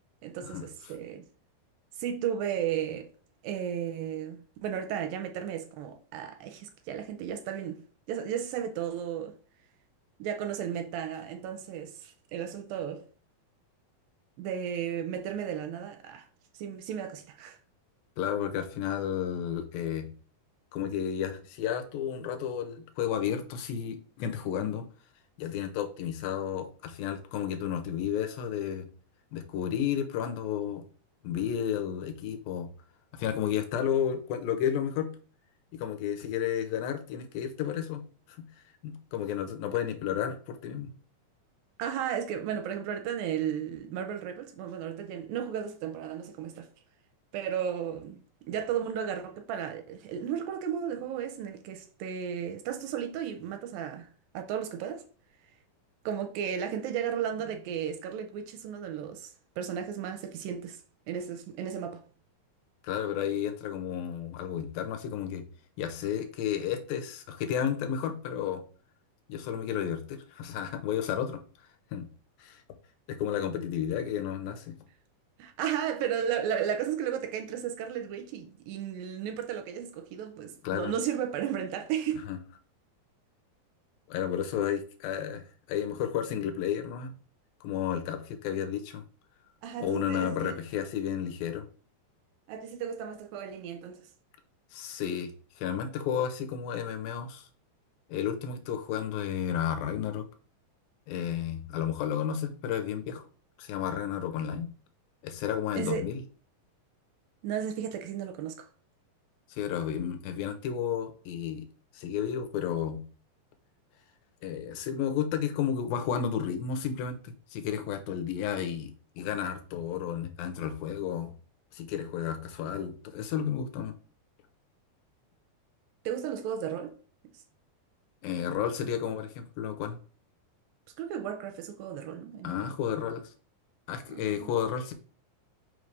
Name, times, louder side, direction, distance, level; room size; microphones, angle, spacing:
voice 1, 0.2-1.3 2.0-3.1 3.4-7.8 8.1-9.3 10.2-13.1 14.4-16.3 16.5-17.6 41.8-46.7 47.3-48.2 48.5-54.1 54.3-55.0 56.1-60.8 61.1-62.0 75.4-82.3 89.6-90.6 92.5-94.1 105.8-106.1 107.4-108.7 126.1-127.0 128.8-128.9 131.0-132.7 134.1-134.5, right 9 dB, 80° right, 2.4 m, -34 dB
voice 2, 18.2-20.1 20.7-24.9 25.4-28.9 29.3-30.9 31.2-32.7 33.1-35.1 35.7-38.0 38.8-40.9 62.8-65.4 65.8-68.6 69.3-71.4 71.9-72.1 72.4-72.6 73.1-74.8 80.6-80.9 82.3-82.4 84.1-85.4 85.7-87.1 87.6-89.0 89.8-91.7 94.7-95.3 95.6-97.5 98.1-100.3 101.1-103.2 103.6-104.7 105.2-106.2 109.5-111.7 111.9-113.0 114.4-121.3 121.7-123.9 128.2-130.0 132.4-133.3 133.9-134.9, left 9 dB, 90° left, 2.6 m, -32 dB
5.6 x 3.3 x 5.2 m
omnidirectional pair, 4.1 m